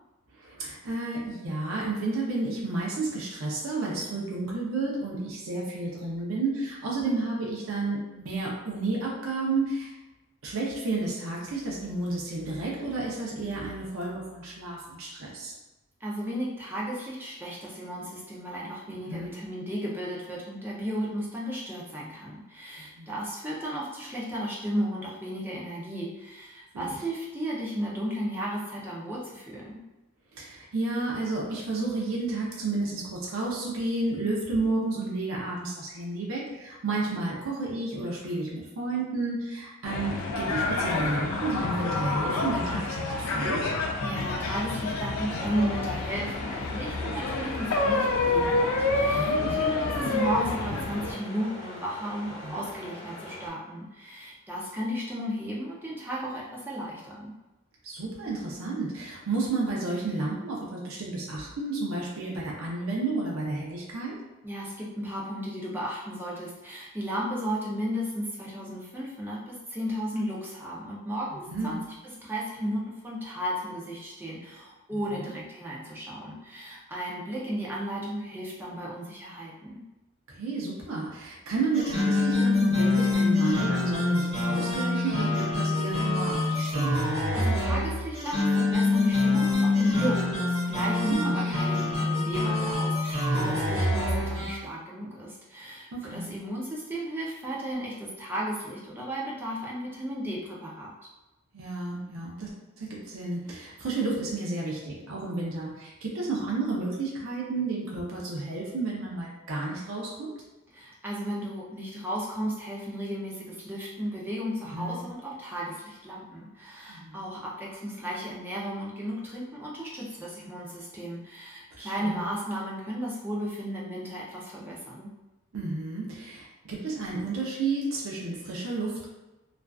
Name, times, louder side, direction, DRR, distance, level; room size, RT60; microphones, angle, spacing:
voice 1, 0.4-10.0 10.4-15.5 18.9-19.3 22.8-23.2 26.7-27.0 30.4-43.6 49.1-49.6 52.4-52.6 57.8-64.2 71.5-71.9 75.2-75.3 80.3-87.0 91.1-91.4 95.9-96.3 101.5-102.5 102.8-110.3 114.7-115.0 116.9-117.2 121.8-122.2 125.5-129.1, right 3 dB, 70° right, -4 dB, 0.5 m, -31 dB
voice 2, 16.0-29.8 44.0-57.3 64.4-71.8 72.0-79.8 87.3-100.9 110.7-125.1, equal, 10° right, -5 dB, 0.4 m, -34 dB
sound 1, 39.8-51.1, left 3 dB, 70° left, 0.4 m, -28 dB
sound 2, 45.3-53.5, left 1 dB, 25° left, 0.8 m, -43 dB
sound 3, 81.7-94.6, left 2 dB, 30° right, 1.0 m, -26 dB
2.4 x 2.3 x 2.3 m, 1.1 s
head